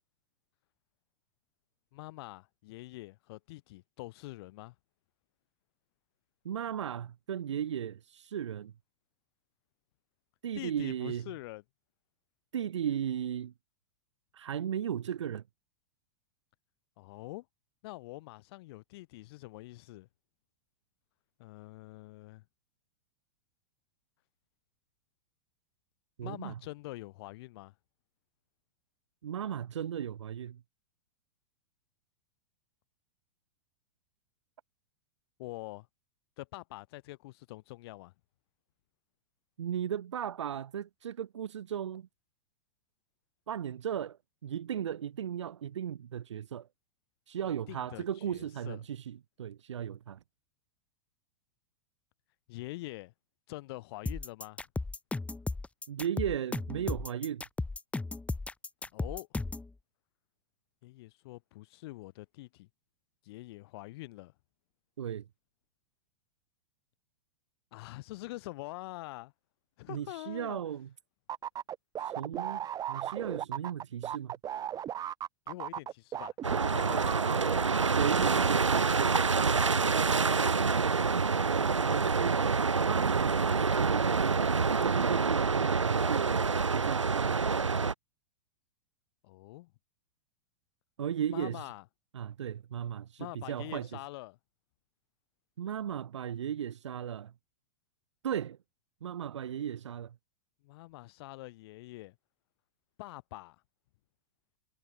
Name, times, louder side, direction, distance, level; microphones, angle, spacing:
voice 1, 1.9-4.7 10.5-11.6 17.0-17.4 17.8-20.1 21.4-22.4 26.2-27.7 35.4-35.9 36.4-38.1 47.7-48.8 52.5-53.1 53.5-54.6 58.9-59.3 60.8-62.7 63.2-64.3 67.7-69.3 69.8-70.6 75.5-76.3 76.7-77.6 89.2-89.7 91.3-91.8 93.2-94.4 100.6-102.1 103.0-103.6, left 19 dB, 55° left, 4.6 m, -45 dB
voice 2, 6.4-8.7 10.4-11.3 12.5-13.5 14.3-15.4 26.2-26.6 29.2-30.6 39.6-42.1 43.5-46.7 47.3-50.2 55.9-57.4 65.0-65.2 69.9-70.9 72.0-74.3 77.9-79.2 79.9-80.5 81.4-83.4 83.7-84.5 84.7-87.7 91.0-91.6 92.1-94.0 95.6-97.3 98.2-98.6 99.0-100.1, right 9 dB, 75° right, 6.5 m, -36 dB
sound 1, 54.1-59.7, left 3 dB, 10° left, 2.2 m, -35 dB
sound 2, 71.3-78.3 78.6-79.6, right 10 dB, 25° right, 0.8 m, -37 dB
sound 3, 76.4-87.9, right 4 dB, 90° right, 1.6 m, -27 dB
hypercardioid pair, 100°, 15 cm